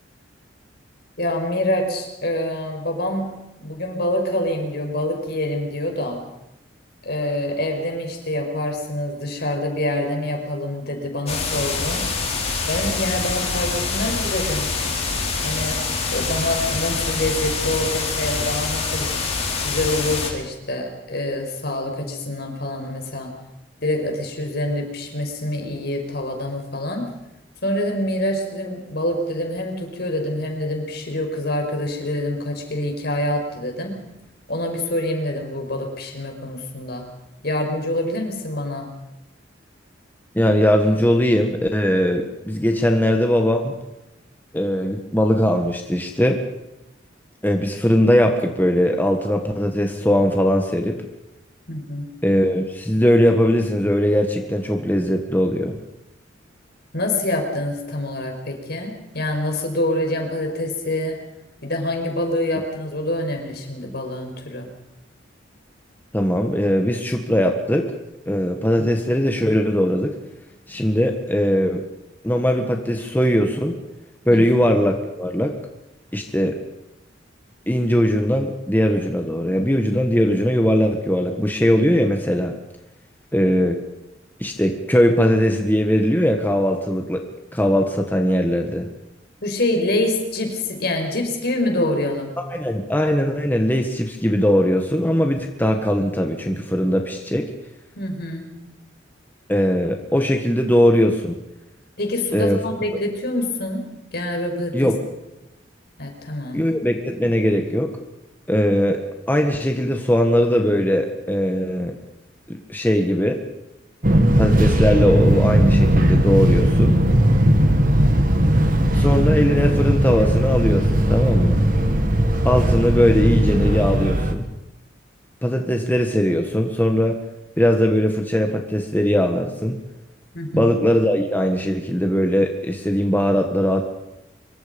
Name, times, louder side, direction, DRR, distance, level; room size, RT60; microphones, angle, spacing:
voice 1, 1.2-3.3 3.6-6.2 7.0-12.0 12.7-14.7 15.4-15.8 16.1-19.1 19.6-23.3 23.8-27.1 27.6-34.0 34.5-37.0 37.4-38.9 51.7-52.1 56.9-61.2 61.6-64.7 68.8-68.9 74.3-74.4 89.4-92.3 98.0-98.5 102.0-103.9 104.1-104.9 106.0-106.6 117.4-117.8 130.3-130.7, left 1 dB, 60° left, 3 dB, 5.5 m, -26 dB
sound 1, 11.3-20.3, left 4 dB, 35° left, 4.7 m, -25 dB
voice 2, 40.3-43.8 44.5-46.4 47.4-51.0 52.2-55.8 66.1-67.8 68.3-70.1 70.7-71.8 72.2-73.8 74.2-75.5 76.1-76.5 77.7-82.5 83.3-83.8 84.4-87.2 87.5-88.9 92.5-97.5 99.5-101.4 102.3-102.6 104.7-105.0 106.5-107.9 108.5-109.0 109.3-111.9 112.5-113.4 114.4-117.0 118.9-121.6 122.4-124.4 125.4-127.2 127.6-129.8 130.5-133.8, equal, 10° left, 3 dB, 1.7 m, -20 dB
Fixed-wing aircraft airplane, 114.0-124.3, right 1 dB, 45° right, 2.2 m, -18 dB
25.5 x 23.5 x 5.4 m, 0.94 s
head